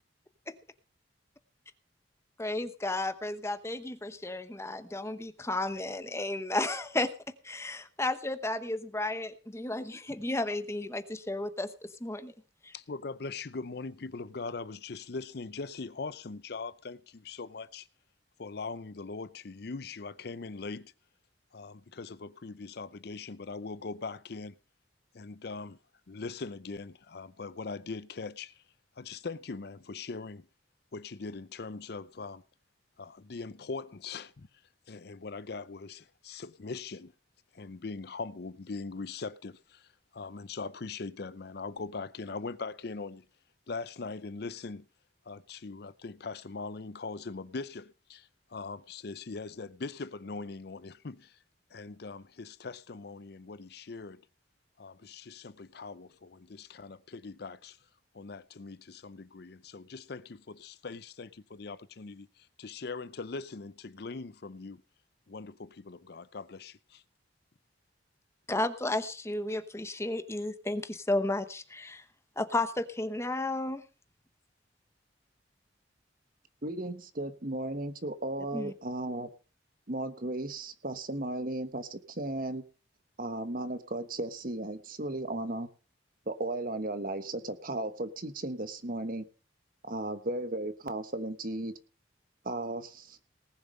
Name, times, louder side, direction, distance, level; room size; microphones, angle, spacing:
voice 1, 2.4-7.1 7.4-12.3 12.6-12.7 68.5-72.0 72.4-73.8 78.5-78.7, left 2 dB, 15° left, 0.9 m, -33 dB
voice 2, 12.7-17.9 18.4-20.9 21.5-24.6 25.1-25.8 26.1-28.6 29.0-30.5 30.9-32.4 33.0-34.5 34.9-37.1 37.5-43.3 43.7-44.9 45.3-51.4 51.7-54.2 54.8-57.8 58.1-64.8 65.3-67.0, left 4 dB, 60° left, 0.6 m, -41 dB
voice 3, 76.6-79.3 79.9-82.6 83.2-85.7 86.3-89.3 89.8-91.8 92.4-93.2, right 2 dB, 50° right, 1.2 m, -35 dB
19.0 x 7.0 x 5.4 m
head